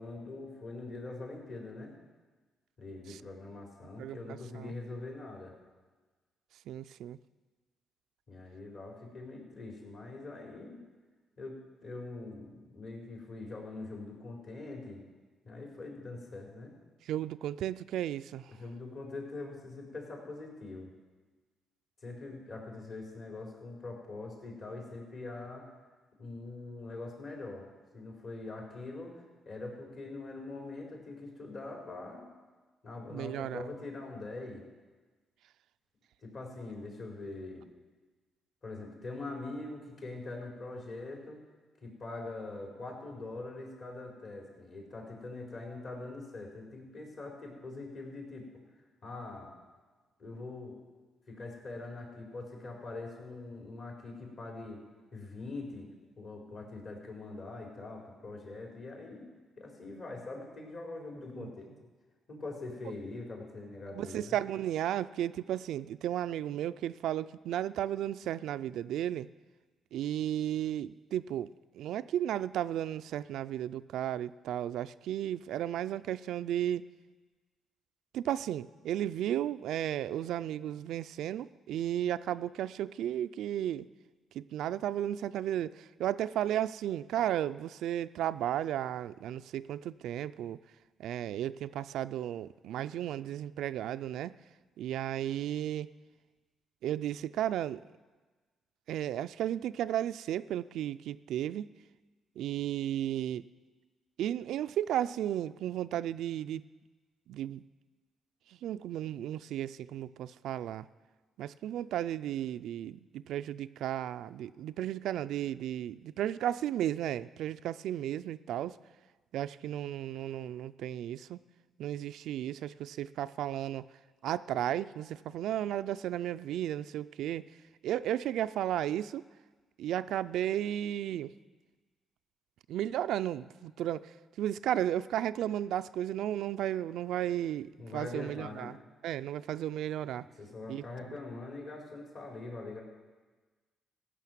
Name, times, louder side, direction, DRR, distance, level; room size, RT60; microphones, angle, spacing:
voice 1, 0.0-1.9 2.8-5.6 8.3-10.8 11.4-15.0 15.4-16.7 18.6-20.9 22.0-25.6 26.2-27.7 27.9-32.3 32.8-34.6 36.2-37.6 38.6-41.4 41.8-48.5 49.0-49.5 50.2-50.8 51.3-54.8 55.1-55.9 56.2-59.2 59.6-61.7 62.3-64.4 137.8-138.7 140.4-142.8, left 2 dB, 55° left, -1 dB, 4.2 m, -43 dB
voice 2, 4.0-4.7 6.7-7.2 17.0-18.5 33.1-33.6 61.3-61.5 63.9-69.3 69.9-76.9 78.1-83.9 84.3-90.6 91.0-94.4 94.8-95.9 96.8-97.8 98.9-101.7 102.4-103.5 104.2-106.6 107.3-107.6 108.5-110.9 111.4-118.8 119.3-121.4 121.8-123.9 124.2-127.4 127.8-129.3 129.8-131.3 132.7-138.8 139.0-140.3 140.7-141.2, right 11 dB, 80° right, 13 dB, 0.3 m, -34 dB
15.0 x 6.4 x 9.1 m, 1.3 s
cardioid pair, 90°, 0 cm